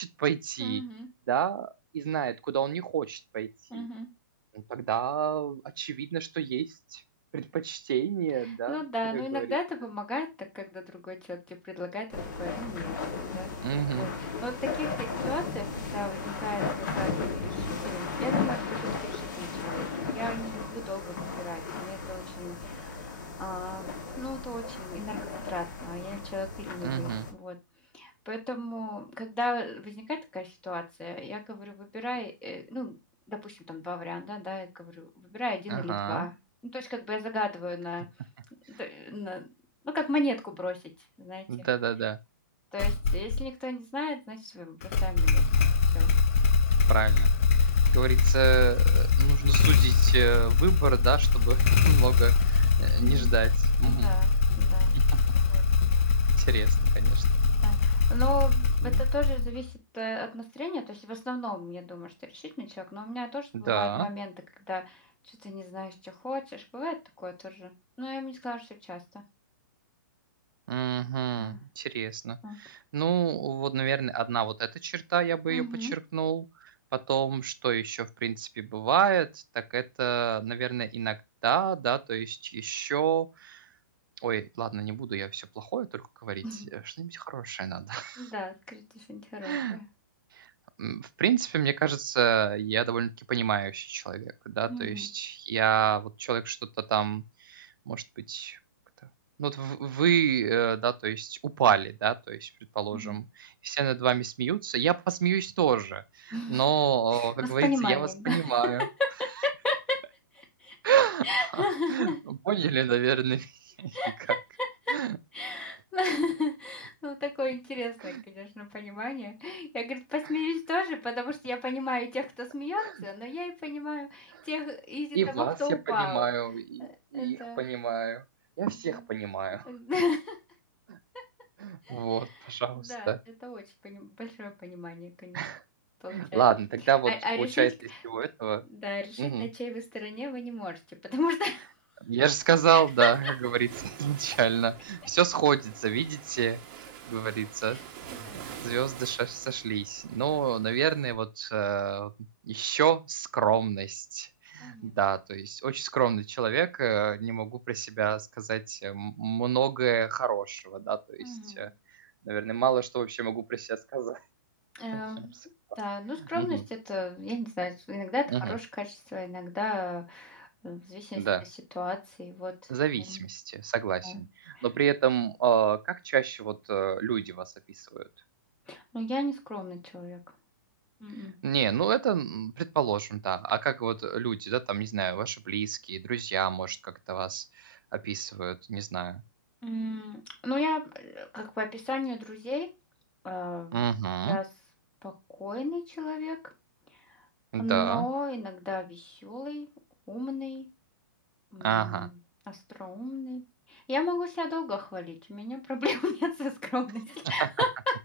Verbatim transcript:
хочет пойти, Мгм. да, и знает, куда он не хочет пойти, Мгм. ну, тогда очевидно, что есть предпочтение, да, Ну да, но как иногда это говорится. помогает, так когда другой человек тебе предлагает, а такой: "А нет", да. Вот. Мгм. Но вот в таких вот ситуациях, когда возникает какая-то нерешительность, я думаю, это будет решительный человек. Я не люблю долго выбирать. Мне это очень, а, ну, это очень энергозатратно, а я человек ленивый. Мгм. Вот. Поэтому, когда возникает такая ситуация, я говорю: "Выбирай", э, ну, допустим, там два варианта, да, я говорю: "Выбирай один или Ага. два". Ну, то есть как бы я загадываю на д на ну, как монетку бросить, знаете. Да-да-да, То есть, если никто не знает, значит, всё, бросаем монетку. Всё. правильно. Как говорится, э, нужно судить, э, выбор, да, чтобы много, э, не Мгм. ждать. Мгм. Да, да. Вот. Интересно, конечно. Да. Но М. это тоже зависит, э, от настроения. То есть в основном, я думаю, что решительный человек, но у меня тоже бывают Да. моменты, когда что то не знаешь, чё хочешь. Бывает такое тоже, но я бы не сказала, что часто. Мгм. М, Интересно. м. Ну, вот, наверное, одна вот эта черта, я бы ее Мгм. подчеркнул. Потом, что еще, в принципе, бывает, так это, наверное, иногда, да, то есть еще ой, ладно, не буду я все плохое только говорить, э, что-нибудь хорошее надо. Да, скажите что-нибудь хорошее. М, в принципе, мне кажется, я довольно-таки понимающий человек, да, то Мгм. есть я вот человек что-то там, может быть, как-то ну, вот в вы, э, да, то есть упали, да, то есть, Мгм. предположим, все над вами смеются, я посмеюсь тоже, но, как Но с говорится, я вас пониманием, да? понимаю. Поняли, наверное, или как? Ну, такое интересное, конечно, понимание. Я, говорит, посмеюсь тоже, потому что я понимаю тех, кто смеется, но я и понимаю тех и И того, вас кто я упал. понимаю, и Э, и их это понимаю. Я всех понимаю. Вот, Да, пожалуйста. это очень поним большое понимание, конечно, получается. Ладно, тогда А вот а решить, получается из всего этого да, решить, на мгм. чьей вы стороне, вы не можете, потому что Я же сказал, да, как говорится, изначально. Все сходится, видите, как говорится, звезды сошлись. Но, наверное, вот, э, еще скромность. Мгм. Да, то есть очень скромный человек, э, не могу про себя сказать, э, м многое хорошего, да, то есть, Мгм. э, наверное, мало что вообще могу про себя сказать. Э, Начнем с этого. да, ну, Мгм, скромность- это, я не знаю, с иногда это мгм. хорошее качество, иногда, э, в зависимости от Да. ситуации. Вот, наверно, Зависимости, да. согласен. Но при этом, а, как чаще вот, э, люди вас описывают? Но я не скромный человек. М. Не, ну это, м, предположим, да. А как вот люди, да, там, не знаю, ваши близкие, друзья, может, как-то вас описывают, не знаю. М, ну, я, э, как по описанию друзей, э, Мгм. я спокойный человек, Да. но иногда веселый, умный, Ага. м, остроумный. Я могу себя долго хвалить, у меня проблем нет со скромностью.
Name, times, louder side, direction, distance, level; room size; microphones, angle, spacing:
voice 1, 0.0-0.8 1.3-3.5 3.7-3.9 4.7-7.0 7.3-8.8 9.1-9.5 13.6-14.1 26.8-27.3 35.7-36.3 41.5-42.2 46.9-47.3 47.6-51.6 51.8-54.2 54.9-55.2 56.4-57.2 58.8-59.0 63.5-64.1 70.7-81.2 81.4-83.6 84.2-88.3 89.4-89.8 90.4-90.5 90.8-96.6 96.9-98.6 99.4-102.5 102.8-108.8 110.8-111.3 111.6-111.7 111.9-113.5 113.8-114.0 114.9-115.2 118.0-118.2 122.8-122.9 125.1-125.6 125.9-128.2 128.6-129.7 130.9-131.0 131.6-133.2 135.3-135.6 136.1-137.7 138.0-138.6 139.2-139.5 142.0-147.8 148.3-152.1 152.5-161.7 162.2-164.2 164.9-165.0 166.2-166.6 168.3-168.5 171.2-171.4 172.7-177.4 177.7-178.0 181.4-189.2 193.7-194.4 197.5-198.1 201.6-202.1 207.4-207.5, right 9 dB, 80° right, 0.4 m, -29 dB
voice 2, 0.6-1.1 3.7-4.1 8.4-10.3 10.5-12.1 12.4-13.7 13.9-27.6 27.9-33.0 33.3-36.3 36.6-38.1 38.7-39.4 39.8-40.8 41.2-41.7 42.7-46.1 47.9-48.0 53.0-53.3 53.9-55.0 55.3-55.6 55.9-56.1 57.5-64.3 64.7-69.2 71.4-71.6 72.4-72.6 75.5-75.9 86.4-86.7 88.2-89.8 94.7-95.1 102.9-103.2 106.3-106.6 107.1-108.6 109.0-110.0 110.3-110.8 111.2-112.2 113.9-114.4 114.9-115.0 115.3-126.3 126.8-126.9 127.1-127.6 128.9-129.0 129.6-130.4 131.9-132.3 132.8-133.1 133.4-135.5 136.0-136.4 137.1-138.0 138.7-141.7 142.7-143.3 147.6-147.8 148.1-148.6 150.1-150.4 153.4-153.5 154.6-155.0 161.2-161.7 164.8-165.3 165.8-172.7 173.0-173.2 174.0-174.2 174.5-174.7 178.7-180.2 181.0-181.3 189.6-192.7 193.2-193.8 194.3-194.5 195.0-196.4 196.9-197.3 197.6-199.7 200.1-200.7 201.5-202.2 202.5-203.4 203.7-207.7, left 2 dB, 10° left, 0.7 m, -35 dB
sound 1, 12.1-27.3, left 4 dB, 60° left, 1.0 m, -35 dB
Motorcycle / Engine starting, 42.8-43.5 44.8-59.7, left 5 dB, 40° left, 0.4 m, -22 dB
Waves surf, 142.4-151.1, right 8 dB, 30° right, 0.7 m, -46 dB
5.2 x 3.3 x 2.4 m
hypercardioid pair, 155°, 11 cm